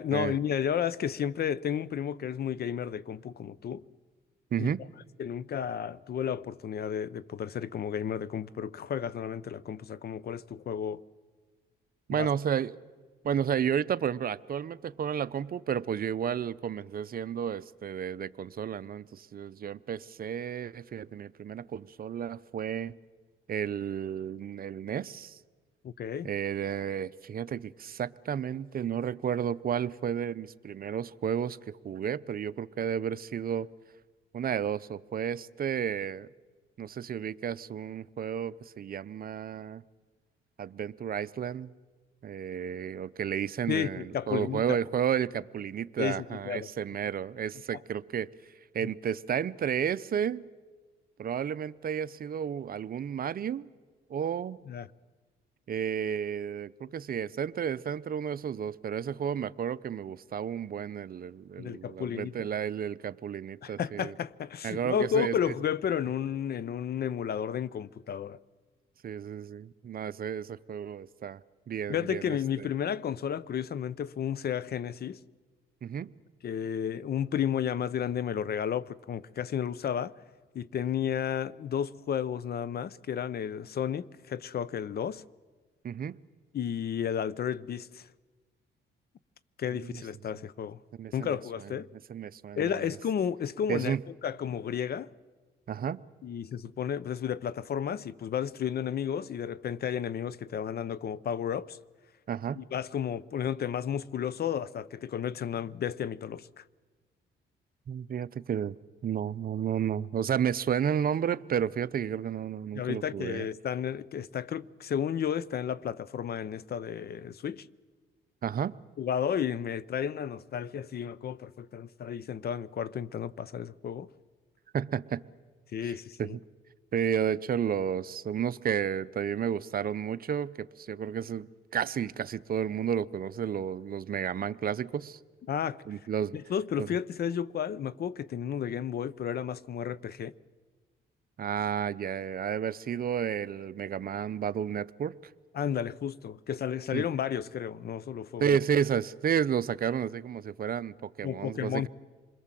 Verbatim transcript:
No, Eh, mira, yo la verdad es que siempre tengo un primo que es muy gamer de compu como tú. Y la ujú. verdad es que nunca tuve la oportunidad de, de poder ser como gamer de compu, pero ¿qué juegas normalmente en la compu? O sea, como, ¿cuál es tu juego Bueno, o base? sea, bueno, o sea, yo ahorita, por ejemplo, actualmente juego en la compu, pero pues yo igual comencé siendo este de, de consola, ¿no? Entonces yo empecé, fíjate, mi primera consola fue el, el N E S. Ok. Eh, de- fíjate que exactamente no recuerdo cuál fue de mis primeros juegos que jugué, pero yo creo que debe haber sido una de dos, o fue este, no sé si ubicas un juego que se llama Adventure Island, eh, o que le dicen Sí, el el juego, juego, el Capulinita. juego del Sí, Capulinita, sí, sí, ajá, claro. ese mero, ese creo que entre, está entre ese, probablemente haya sido u- algún Mario, o Ya. eh, creo que sí, está entre, está entre uno de esos dos, pero ese juego me acuerdo que me gustaba un buen el, el, Del el, Advent- Capulinita. el, el- el Capulinita, sí. Me acuerdo que No, ese, como que es, lo es- jugué, pero en un, en un emulador de en computadora. sí, sí, sí. No, ese, ese juego está bien, Fíjate bien, que mi, mi este. primera consola, curiosamente, fue un Sega Genesis, Ujú. que un primo ya más grande me lo regaló porque como que casi no lo usaba y tenía dos juegos nada más, que eran el Sonic Hedgehog el dos Ujú. y el Altered Beast. Qué Mm, difícil ese, está ese juego. ese ¿Nunca lo me suena, jugaste? ese me Era, suena, es es, como, es como en es la un, época como griega ajá, y se supone, pues es de plataformas y pues vas destruyendo enemigos y de repente hay enemigos que te van dando como power-ups y ajá. vas como poniéndote más musculoso hasta que te conviertes en una bestia mitológica. Fíjate que no, no, no, no. O sea, me suena el nombre, pero fíjate que creo que no, no, Y nunca lo ahorita que jugué. están, en- que está, creo, que según yo, está en la plataforma en esta de Switch, Ajá. jugado y me trae una nostalgia así, me acuerdo perfectamente estar ahí sentado en mi cuarto intentando pasar ese juego. Sí, sí, Sí, sí. sí, de hecho, los, unos que también me gustaron mucho, que pues yo creo que es casi, casi todo el mundo lo conoce, los, los Mega Man clásicos. Ah, Los, de todos, pero los- fíjate, ¿sabes yo cuál? Me acuerdo que tenía uno de Game Boy, pero era más como R P G. ah, ya, ha de haber sido el Mega Man Battle Network. Ándale, justo, que sale- salieron Mm. varios, creo, no solo fue Sí, uno. sí, esas, sí, los sacaron así como si fueran Como Pokémon, Pokémon.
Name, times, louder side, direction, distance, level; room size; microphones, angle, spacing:
voice 1, 0.0-3.8 4.6-4.7 5.2-11.0 12.1-12.3 25.8-26.3 43.7-44.8 46.0-46.7 54.7-54.9 61.6-62.5 63.6-68.4 71.9-75.2 76.4-80.1 80.5-85.2 86.5-88.1 89.6-90.8 91.1-91.9 92.6-94.0 94.2-95.1 96.2-101.8 102.6-106.6 112.7-117.6 119.0-124.1 125.7-126.4 135.5-135.8 136.3-140.3 145.5-148.6 151.2-151.9, left 8 dB, 50° left, 0.7 m, -32 dB
voice 2, 4.5-4.8 12.1-12.8 13.2-23.0 23.5-25.4 26.2-33.7 34.3-36.3 36.8-39.8 40.6-41.7 42.2-48.3 48.7-50.4 51.2-53.7 54.1-54.6 55.7-64.1 64.6-65.5 69.0-71.4 71.7-72.7 75.8-76.1 85.8-86.2 89.7-90.0 91.0-91.7 92.1-93.0 93.7-94.0 95.7-96.0 102.3-102.6 107.9-108.8 109.0-113.5 118.4-118.7 124.7-125.2 125.9-126.4 126.9-131.5 131.7-135.2 135.9-136.4 136.8-136.9 141.4-145.1 146.9-147.0 148.4-151.9, right 8 dB, 50° right, 0.7 m, -32 dB
27.5 x 21.5 x 7.6 m
cardioid pair, 90°, 20 cm